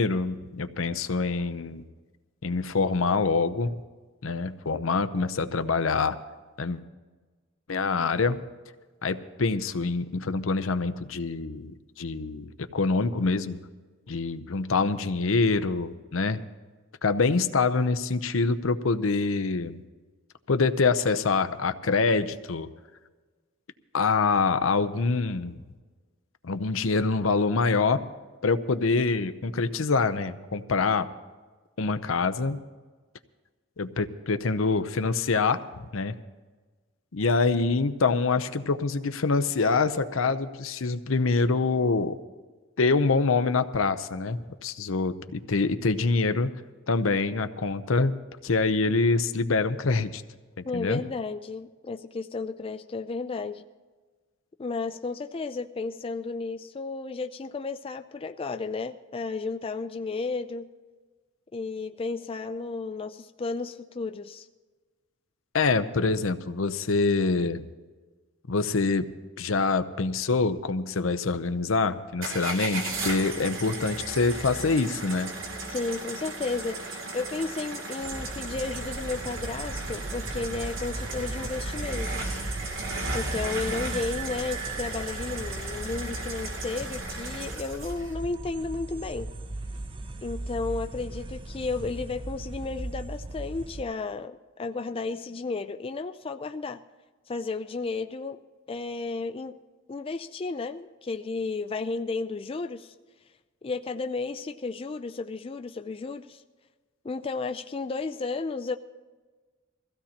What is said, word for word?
Primeiro, eu penso em, em me formar logo, né? Formar, começar a trabalhar na minha área. Aí penso em, em fazer um planejamento de, de econômico mesmo, de juntar um dinheiro, né? Ficar bem estável nesse sentido para eu poder, poder ter acesso a, a crédito, a, a algum, algum dinheiro num valor maior para eu poder concretizar, né? Comprar uma casa. Eu pre- pretendo financiar, né? E aí, então, acho que para eu conseguir financiar essa casa, eu preciso primeiro ter um bom nome na praça, né? Eu preciso e ter, e ter dinheiro também na conta, porque aí eles liberam crédito, tá É entendendo? verdade. Essa questão do crédito é verdade. Mas com certeza, pensando nisso, já tinha que começar por agora, né? A juntar um dinheiro e pensar nos nossos planos futuros. É, por exemplo, você você já pensou como que você vai se organizar financeiramente? Porque é importante que você faça isso, né? Sim, com certeza. Eu pensei em em pedir ajuda do meu padrasto, porque ele é consultor de investimentos. Então, ele é alguém, né, que trabalha ali no no mundo financeiro que eu não, não entendo muito bem. Então, acredito que eu- ele vai conseguir me ajudar bastante a, a guardar esse dinheiro. E não só guardar, fazer o dinheiro é, in- investir, né? Que ele vai rendendo juros e a cada mês fica juros sobre juros sobre juros. Então, acho que em dois anos eu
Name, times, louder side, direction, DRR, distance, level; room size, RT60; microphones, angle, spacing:
voice 1, 0.0-1.8 2.4-3.7 4.2-6.2 6.6-6.8 7.7-8.4 9.0-11.7 12.0-13.6 14.1-16.4 17.0-19.8 20.5-22.7 23.9-25.6 26.4-28.0 28.4-31.1 31.8-32.6 33.8-36.1 37.1-42.2 42.8-46.5 46.9-48.1 48.4-50.2 50.6-51.0 65.5-67.6 68.5-69.1 69.4-75.3, left 4 dB, 80° left, 10 dB, 0.7 m, -25 dB
voice 2, 50.6-53.6 54.6-60.7 61.5-64.5 75.7-82.4 83.1-89.3 90.2-96.8 97.3-98.4 98.7-99.5 99.9-102.9 103.6-106.4 107.0-108.8, left 3 dB, 25° left, 8 dB, 0.4 m, -33 dB
sound 1, 72.2-88.1, right 2 dB, 75° right, 2.7 m, -35 dB
sound 2, 78.0-93.8, right 2 dB, 25° right, 0.6 m, -37 dB
22.0 x 15.5 x 2.9 m, 1.3 s
head